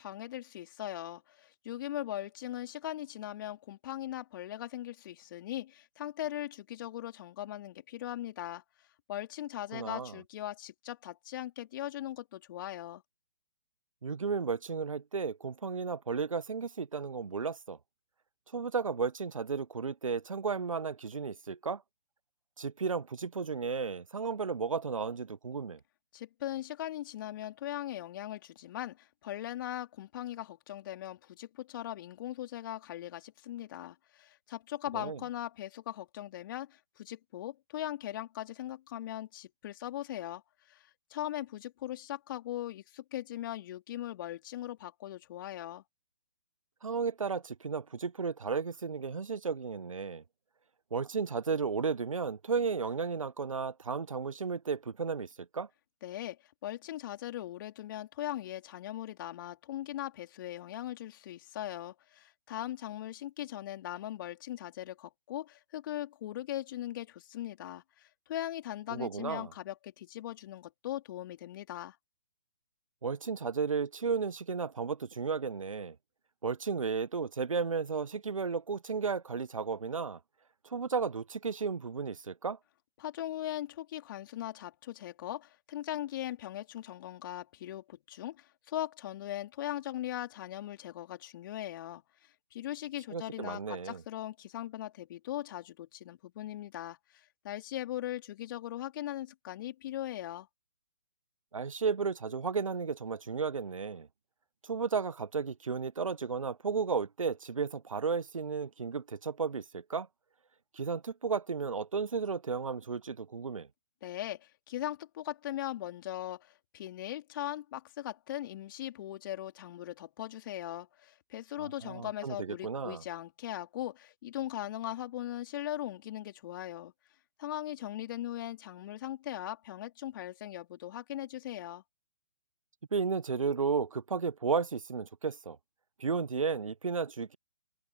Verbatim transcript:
방해될 수 있어요. 유기물 멀칭은 시간이 지나면 곰팡이나 벌레가 생길 수 있으니 상태를 주기적으로 점검하는 게 필요합니다. 멀칭 자재가 그렇구나. 줄기와 직접 닿지 않게 띄워주는 것도 좋아요. 유기물 멀칭을 할 때 곰팡이나 벌레가 생길 수 있다는 건 몰랐어. 초보자가 멀칭 자재를 고를 때 참고할 만한 기준이 있을까? 지피랑 부지포 중에 상황별로 뭐가 더 나은지도 궁금해. 짚은 시간이 지나면 토양에 영향을 주지만 벌레나 곰팡이가 걱정되면 부직포처럼 인공 소재가 관리가 쉽습니다. 잡초가 그래. 많거나 배수가 걱정되면 부직포, 토양 개량까지 생각하면 짚을 써보세요. 처음엔 부직포로 시작하고 익숙해지면 유기물 멀칭으로 바꿔도 좋아요. 상황에 따라 지피나 부직포를 다르게 쓰는 게 현실적이겠네. 멀칭 자재를 오래 두면 토양에 영향이 남거나 다음 작물 심을 때 불편함이 있을까? 네, 멀칭 자재를 오래 두면 토양 위에 잔여물이 남아 통기나 배수에 영향을 줄 수 있어요. 다음 작물 심기 전엔 남은 멀칭 자재를 걷고 흙을 고르게 해주는 게 좋습니다. 토양이 그런 단단해지면 거구나. 가볍게 뒤집어 주는 것도 도움이 됩니다. 멀칭 자재를 치우는 시기나 방법도 중요하겠네. 멀칭 외에도 재배하면서 시기별로 꼭 챙겨야 할 관리 작업이나 초보자가 놓치기 쉬운 부분이 있을까? 파종 후엔 초기 관수나 잡초 제거, 생장기엔 병해충 점검과 비료 보충, 수확 전후엔 토양 정리와 잔여물 제거가 중요해요. 비료 시기 신경 쓸 게 조절이나 많네. 갑작스러운 기상 변화 대비도 자주 놓치는 부분입니다. 날씨 예보를 주기적으로 확인하는 습관이 필요해요. 날씨 예보를 자주 확인하는 게 정말 중요하겠네. 초보자가 갑자기 기온이 떨어지거나 폭우가 올 때 집에서 바로 할 수 있는 긴급 대처법이 있을까? 기상특보가 뜨면 어떤 수로 대응하면 좋을지도 궁금해. 네, 기상특보가 뜨면 먼저 비닐, 천, 박스 같은 임시 보호제로 작물을 덮어주세요. 배수로도 아, 그러면 점검해서 물이 고이지 되겠구나. 않게 하고 이동 가능한 화분은 실내로 옮기는 게 좋아요. 상황이 정리된 후엔 작물 상태와 병해충 발생 여부도 확인해 주세요. 집에 있는 재료로 급하게 보호할 수 있으면 좋겠어. 비온 뒤엔 잎이나 줄기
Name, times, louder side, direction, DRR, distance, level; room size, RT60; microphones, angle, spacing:
voice 1, 0.0-8.6 9.1-13.0 26.1-40.4 40.7-45.8 56.0-72.0 83.0-92.0 92.5-100.5 114.0-126.9 127.4-131.8, left 13 dB, 40° left, 3.7 m, -39 dB
voice 2, 9.7-10.2 14.0-17.8 18.5-21.8 22.6-25.8 34.9-35.2 46.8-50.2 50.9-55.7 68.9-69.5 73.0-76.0 76.4-80.2 80.6-82.6 93.1-94.0 101.5-104.1 104.6-110.1 110.7-113.7 121.6-123.0 132.9-135.6 136.0-137.4, right 5 dB, 70° right, 0.9 m, -33 dB
open air
figure-of-eight pair, 130°, 17 cm